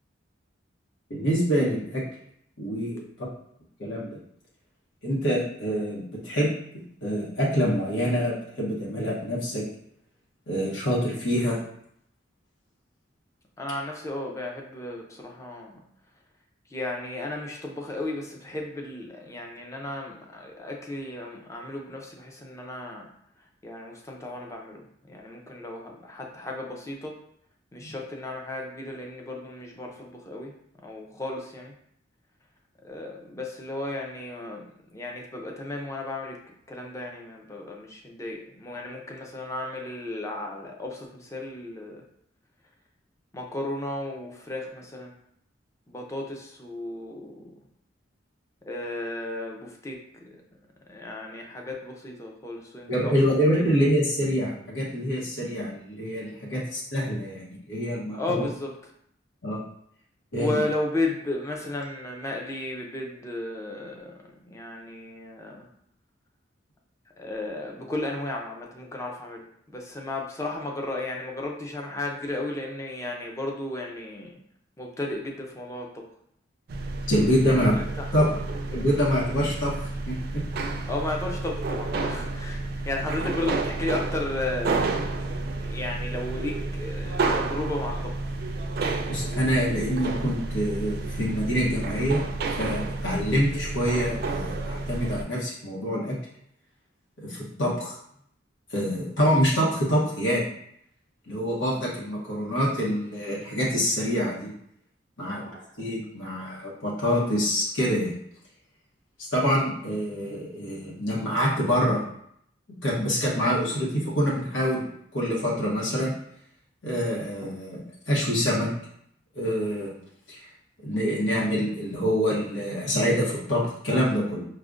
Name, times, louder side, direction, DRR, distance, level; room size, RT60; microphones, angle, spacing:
voice 1, 1.1-2.0 2.6-3.3 3.8-4.2 5.0-6.5 7.0-9.6 10.5-11.6 52.9-58.4 59.4-59.6 60.3-60.6 77.1-77.7 78.1-78.2 78.7-80.4 89.1-92.2 92.6-96.1 97.2-97.9 98.7-100.4 101.3-104.5 105.2-108.1 109.2-112.0 112.8-114.9 115.1-116.1 116.8-118.7 119.3-119.9 120.3-120.5 120.8-124.4, equal, 90° left, -5 dB, 0.9 m, -26 dB
voice 2, 13.6-15.7 16.7-23.1 23.6-27.1 27.7-30.5 30.8-31.7 32.8-34.6 34.9-36.4 36.7-42.0 43.3-45.1 45.9-47.5 48.7-50.4 50.9-53.1 56.5-56.6 58.1-58.7 60.4-65.7 67.2-74.3 74.8-76.1 77.4-77.7 78.0-78.1 80.9-82.6 82.9-85.0 85.7-88.2 105.2-105.5, left 2 dB, 15° left, 0 dB, 0.4 m, -34 dB
sound 1, 76.7-95.2, right 3 dB, 55° right, 0.3 m, -30 dB
4.8 x 2.1 x 2.5 m, 0.70 s
head